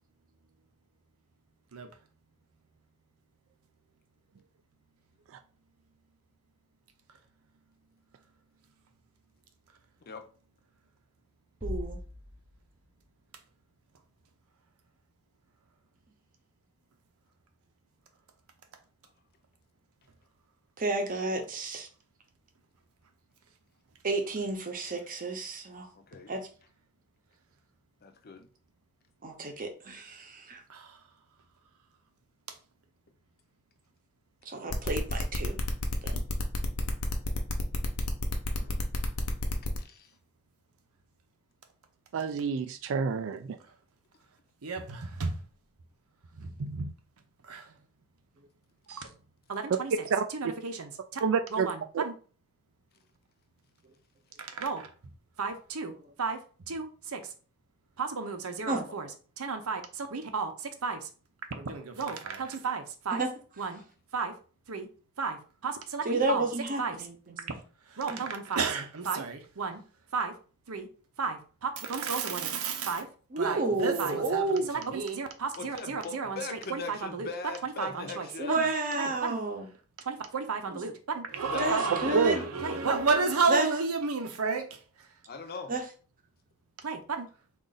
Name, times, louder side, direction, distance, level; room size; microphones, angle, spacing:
sound 1, 11.6-13.0, left 1 dB, 10° right, 0.6 m, -40 dB
voice 1, 11.6-12.0 20.8-21.9 24.0-25.9 26.3-26.5 29.2-30.6 34.5-35.6 36.0-36.2 58.7-58.8 63.1-63.3 66.0-67.6 68.1-68.2 73.3-74.7 78.4-79.7 80.7-80.8 81.6-82.4 83.5-83.7 85.7-85.8, right 2 dB, 40° right, 0.7 m, -31 dB
voice 2, 26.0-26.3 28.0-28.5 38.5-38.8 39.8-40.1 58.6-59.1 75.6-78.6 81.5-82.5 85.3-85.7, left 4 dB, 45° left, 0.5 m, -41 dB
sound 2, 34.7-39.8, left 3 dB, 85° left, 0.8 m, -31 dB
voice 3, 42.1-43.6 50.1-50.3 51.2-51.7 51.9-52.1 82.1-82.4, right 5 dB, 65° right, 0.3 m, -28 dB
voice 4, 44.6-45.4 46.4-46.9 47.4-47.7 48.9-49.1 49.5-49.9 50.3-51.2 51.5-52.1 54.4-54.9 55.4-55.9 56.2-56.4 56.7-57.3 58.0-59.1 59.4-61.1 61.5-63.2 63.6-63.8 64.1-64.3 64.7-64.9 65.2-66.4 66.8-67.0 67.9-69.8 70.1-70.3 70.7-70.9 71.2-73.1 73.4-77.3 77.6-78.3 78.6-78.7 79.0-79.4 80.0-85.1 86.8-87.3, right 4 dB, 80° right, 0.7 m, -32 dB
3.7 x 2.5 x 4.0 m
head